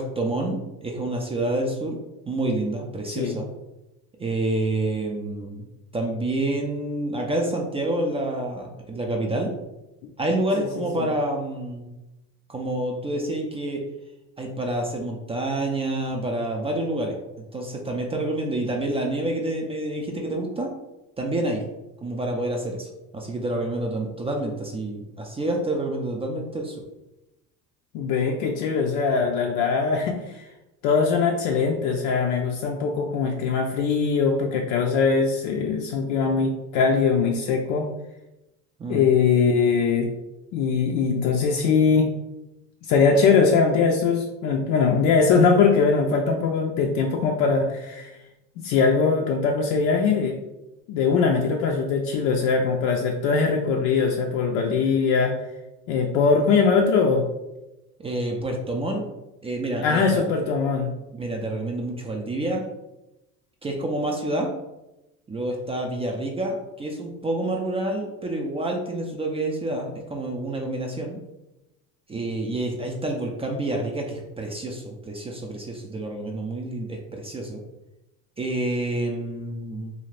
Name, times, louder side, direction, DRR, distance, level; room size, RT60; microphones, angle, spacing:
voice 1, 0.0-2.0 2.3-3.5 4.2-5.7 5.9-9.5 10.2-11.9 12.5-13.8 14.4-17.1 17.5-20.7 21.2-21.6 22.0-26.8 38.8-39.1 58.0-59.1 59.4-60.2 61.1-62.6 63.6-64.5 65.3-71.2 72.1-77.6 78.4-79.9, right 1 dB, 20° right, 1 dB, 0.4 m, -28 dB
voice 2, 3.1-3.4 10.6-11.1 27.9-30.5 30.8-37.9 38.9-40.1 40.5-42.1 42.8-48.2 48.6-50.4 50.9-55.3 55.9-57.2 59.8-60.9, left 5 dB, 80° left, 2 dB, 0.5 m, -21 dB
2.7 x 2.4 x 3.2 m, 0.97 s
cardioid pair, 110°, 32 cm